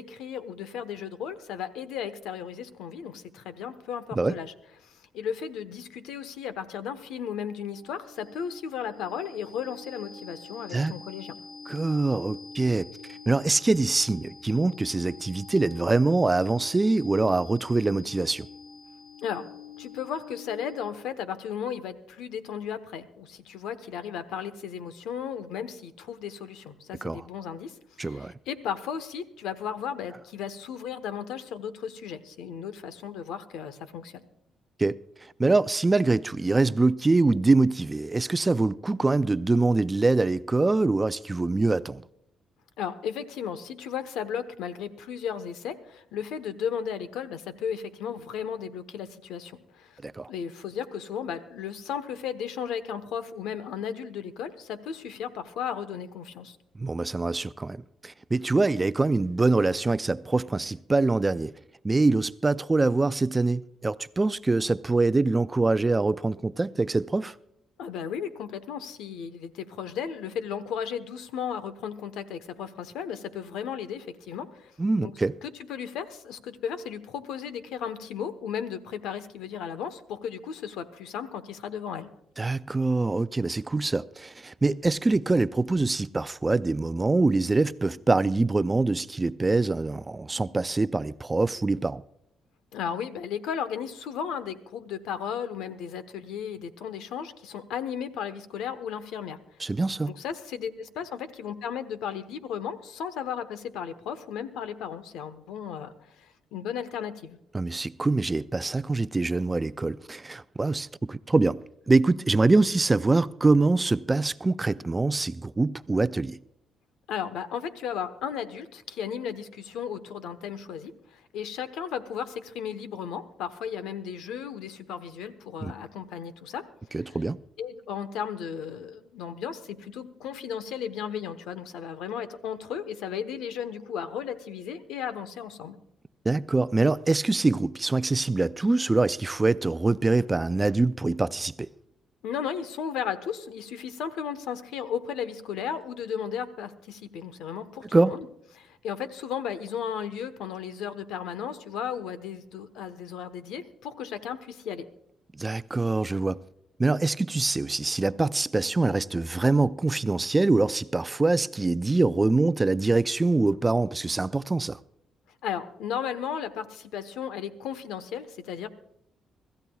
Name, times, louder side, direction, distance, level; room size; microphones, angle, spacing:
voice 1, 0.0-4.5 4.8-11.3 19.2-19.5 19.8-34.2 42.8-50.0 50.3-56.6 67.8-74.7 75.0-75.2 75.4-82.1 92.7-99.4 100.1-107.4 117.1-127.0 127.6-135.8 142.2-148.3 148.6-154.9 165.4-168.7, left 8 dB, 90° left, 1.0 m, -35 dB
sound 1, 7.3-21.2, left 4 dB, 45° left, 4.8 m, -46 dB
voice 2, 11.7-18.5 27.0-27.2 28.0-28.3 34.8-42.1 50.0-50.3 56.8-61.5 61.8-67.3 74.8-75.4 82.4-92.0 99.6-100.1 107.5-111.6 111.9-116.4 125.6-125.7 126.9-127.4 136.3-141.7 147.9-148.1 155.4-156.4 156.8-164.8, right 3 dB, 20° right, 0.4 m, -24 dB
25.0 x 14.0 x 2.3 m
cardioid pair, 90°, 0 cm